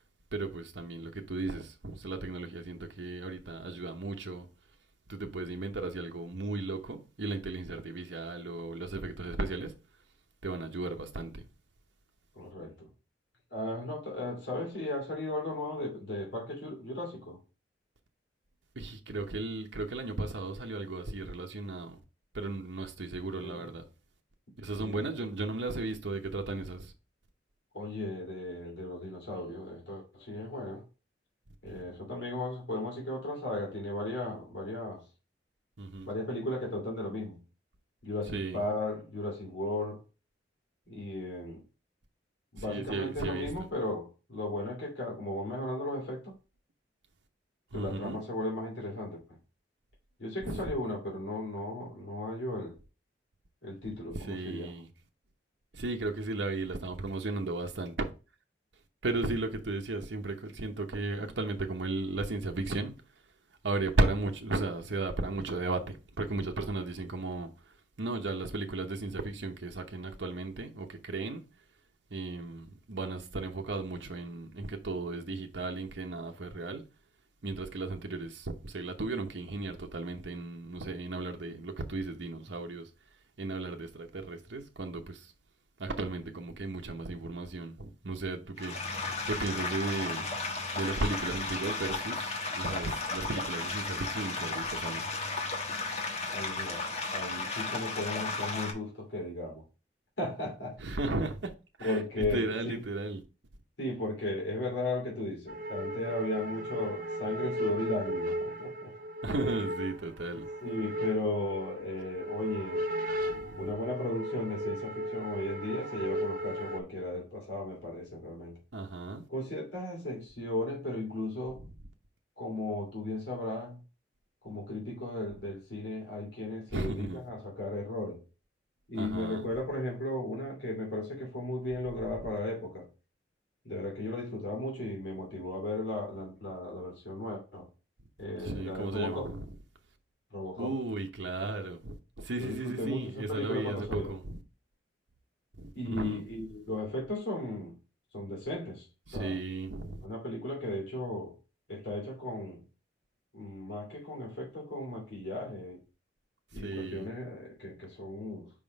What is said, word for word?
Pero pues también lo que tú dices, o sea, la tecnología siento que ahorita ayuda mucho. Tú te puedes inventar así algo muy loco y la inteligencia artificial o los efectos especiales te van a ayudar bastante. Correcto. Ah, no, t- eh, ¿sabes si ha salido algo nuevo de, de Parque Ju- Jurásico? Y creo que el, creo que el año pasado salió algo así relacionado, pero no estoy seguro, la Sí, verdad. ¿Esas son buenas? sí. Yo, yo no me las he visto. ¿De qué tratan esas? Oye, de, de los dinosaurios, esto sí es bueno. Eh, eso también vamos- podemos decir que otra saga tiene varias, varias, Ujú. varias películas que tratan de lo mismo. Jurassic Sí, Park, Jurassic World, y eh, sí, sí, básicamente es sí he lo mismo, visto. pero lo bueno es que ca- como van mejorando los efectos, pues la Ujú. trama se vuelve más interesante, pues. Yo sé que salió una, pero no, no, no hallo el, el título, ¿cómo se llama? Sí, sí, creo que sí la vi, la estaban promocionando bastante. Pero sí, lo que tú decías, siempre co- siento que actualmente como el- la ciencia ficción habría para mucho, o sea, se da para mucho debate, porque muchas personas dicen como, no, ya las películas de ciencia ficción que saquen actualmente o que creen eh, van a estar enfocadas mucho en, en que todo es digital y en que nada fue real, mientras que las anteriores se la tuvieron que ingeniar totalmente en, no sé, en hablar de lo que tú dices, dinosaurios, en hablar de extraterrestres, cuando pues actualmente como que hay mucha más información. No sé, ¿tú qué, qué piensas de, de las películas antiguas versus las, las películas de ciencia ficción que ahorita salen? Ahí, mira, ahí sí que no podemos ser muy justos que digamos. Porque Literal, sí, literal. sí, porque es verdad lo que tú dices. O sea, antes había mucho sangre, sudor y lágrimas. Sí, total. Sí, pero eh, oye, una buena producción de ciencia ficción hoy en día se lleva por los cachos a cualquiera del pasado, me parece realmente. Ajá. Con ciertas excepciones, pero incluso, como tú bien sabrás, como críticos del, del cine, hay quienes se dedican a sacar errores. Y me Ajá. recuerda, por ejemplo, una que me parece que fue muy bien lograda para la época. De verdad que yo la disfrutaba mucho y me motivó a ver la, la, la- la versión nueva. Eh, Sí, la de ¿cómo se llama? Robocop. Robocop. Uy, claro. Sí, Yo sí, sí, sí, disfruté mucho sí. esa Esa la película vi cuando hace salió. poco. Y, Ujú. y los efectos son, son decentes. O sea, Sí. una película que de hecho está hecha con, más que con efectos, con maquillaje y Sí. cuestiones eh, que, que son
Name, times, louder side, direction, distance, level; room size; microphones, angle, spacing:
voice 1, 0.3-4.5 5.1-9.7 10.4-11.5 18.8-22.0 22.3-23.9 24.6-26.9 31.7-31.8 35.8-36.1 38.3-38.6 42.6-43.5 47.7-48.2 50.5-50.6 54.1-54.9 55.7-58.1 59.0-62.9 63.6-71.4 72.1-76.9 77.4-82.9 83.4-85.3 85.8-95.2 100.8-103.2 109.2-110.5 113.2-113.7 118.7-119.3 121.5-121.6 126.7-127.2 128.9-129.5 132.1-132.3 138.4-139.5 140.6-144.4 145.5-146.2 149.1-150.1 156.5-157.1, right 2 dB, 80° right, 0.8 m, -35 dB
voice 2, 12.3-12.9 13.5-17.4 23.3-23.7 24.8-25.3 27.7-30.8 31.6-35.0 36.0-37.4 38.0-40.0 40.9-41.6 42.5-46.3 47.7-49.2 50.2-52.8 53.6-54.7 96.3-99.6 100.2-100.8 101.8-102.8 103.8-108.9 110.6-112.8 113.5-118.6 119.3-121.6 122.4-123.8 124.4-128.2 128.9-132.9 133.6-137.7 138.2-139.3 140.3-140.7 142.4-144.1 145.7-147.7 148.1-149.4 150.0-151.3 151.7-152.6 153.3-155.8 156.5-158.6, left 1 dB, 75° left, 2.6 m, -36 dB
sound 1, 88.6-98.7, left 3 dB, 35° left, 1.3 m, -34 dB
sound 2, 105.5-116.8, equal, 50° right, 0.7 m, -36 dB
5.4 x 3.6 x 5.2 m
head